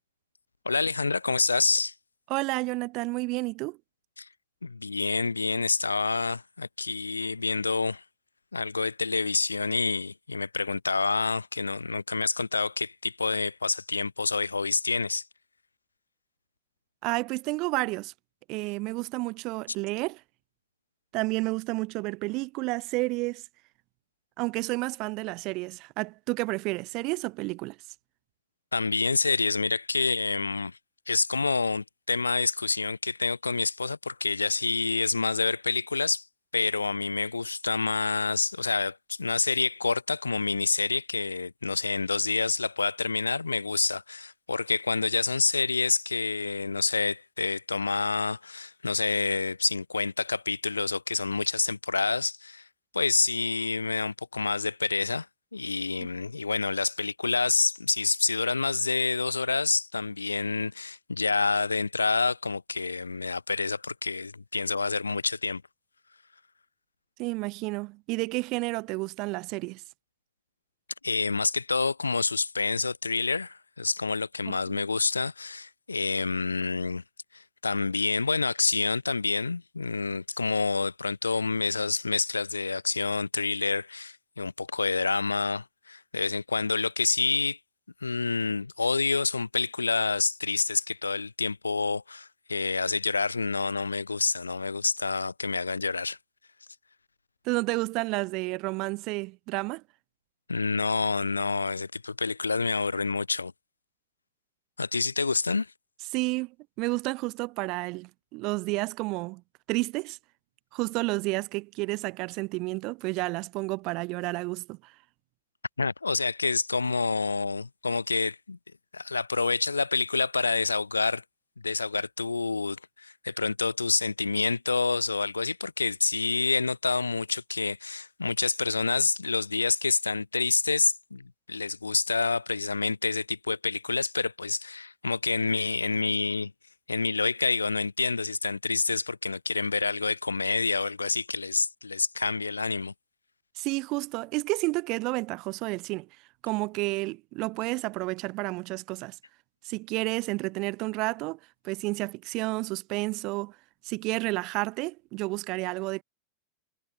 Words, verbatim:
Hola Alejandra, ¿cómo estás? Hola, Jonathan, muy bien, ¿y tú? Bien, bien, estaba aquí viendo algo de televisión y, y me preguntaba que no, nunca me has contado qué tipo de pasatiempos o de hobbies tienes. Ay, pues tengo varios. Eh, me gusta mucho leer, también me gusta mucho ver películas, series, aunque soy más fan de las series. ¿A- ¿Tú qué prefieres, series o películas? También series, mira que em, es como un tema de discusión que tengo con mi esposa porque ella sí es más de ver películas, pero a mí me gusta más, o sea, una serie corta como miniserie que no sé, en dos días la pueda terminar, me gusta, porque cuando ya son series que, no sé, te toma, no sé, cincuenta capítulos o que son muchas temporadas, pues sí me da un poco más de pereza. Y, y bueno, las películas, si, si duran más de dos horas, también ya de entrada como que me da pereza porque pienso va a ser mucho tiempo. Sí, imagino. ¿Y de qué género te gustan las series? Eh, más que todo como suspenso, thriller, es como lo que más me Ok. gusta. Em, También, bueno, acción también, mm, como de pronto esas mezclas de acción, thriller y un poco de drama de vez en cuando. Lo que sí mm, odio son películas tristes que todo el tiempo eh, hace llorar. No, no me gusta, no me gusta que me hagan llorar. ¿Entonces no te gustan las de romance, drama? No, no, ese tipo de películas me aburren mucho. ¿A ti sí te gustan? Sí, me gustan justo para el- los días como tristes, justo los días que quieres sacar sentimiento, pues ya las pongo para llorar a gusto. Ah. O sea que es como, como que la aprovechas la película para desahogar, desahogar tu, de pronto tus sentimientos o algo así, porque sí he notado mucho que muchas personas los días que están tristes les gusta precisamente ese tipo de películas, pero pues como que en mi, en mi, en mi lógica digo, no entiendo si están tristes porque no quieren ver algo de comedia o algo así que les, les cambie el ánimo. Sí, justo. Es que siento que es lo ventajoso del cine, como que lo puedes aprovechar para muchas cosas. Si quieres entretenerte un rato, pues ciencia ficción, suspenso. Si quieres relajarte, yo buscaría algo de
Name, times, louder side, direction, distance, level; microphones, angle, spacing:
voice 1, 0.6-1.9 4.2-4.3 4.6-8.0 8.5-15.2 28.7-30.8 31.1-36.2 36.5-52.6 52.9-55.3 55.5-65.6 71.0-77.0 77.3-87.6 88.0-96.2 100.5-103.5 104.8-105.7 115.8-118.6 118.9-121.2 121.6-136.5 136.9-142.9, left 4 dB, 80° left, 2.4 m, -28 dB
voice 2, 2.3-3.8 17.0-18.1 18.5-20.2 21.1-23.4 24.4-27.8 56.0-56.1 67.2-69.8 74.5-74.8 97.4-99.8 106.1-109.4 109.7-110.2 110.7-114.9 143.6-146.1 146.4-149.2 149.6-151.4 151.6-153.6 153.8-156.0, right 24 dB, 40° right, 1.2 m, -31 dB
figure-of-eight pair, 90°, 0 cm